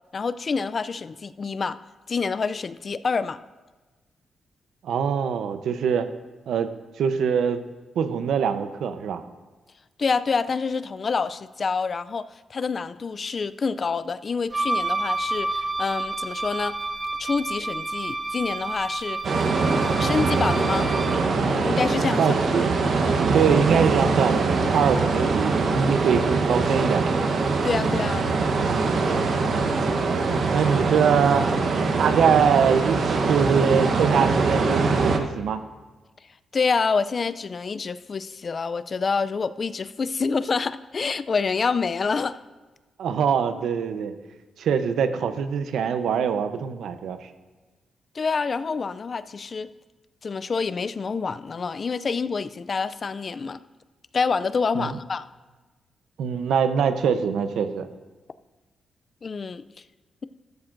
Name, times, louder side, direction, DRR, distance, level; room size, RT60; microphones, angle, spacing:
voice 1, 0.1-1.8 2.1-3.4 10.0-12.2 12.5-16.7 17.2-19.2 20.0-20.9 21.6-22.7 27.6-28.2 36.5-42.4 48.1-49.7 50.2-53.6 54.1-55.3 59.2-59.6, left 5 dB, 35° left, 15 dB, 0.3 m, -27 dB
voice 2, 4.8-6.1 6.5-6.7 7.0-7.6 8.0-9.2 22.2-27.2 29.4-29.8 30.5-31.5 32.0-35.6 43.0-44.1 44.6-47.3 54.7-55.0 56.2-57.9, right 7 dB, 85° right, 9 dB, 0.7 m, -23 dB
Wind instrument woodwind instrument, 14.5-21.3, right 2 dB, 15° right, 0.9 m, -29 dB
sound 1, 19.2-35.2, right 4 dB, 55° right, 1.0 m, -23 dB
14.5 x 13.5 x 2.6 m, 1.3 s
cardioid pair, 130°, 0 cm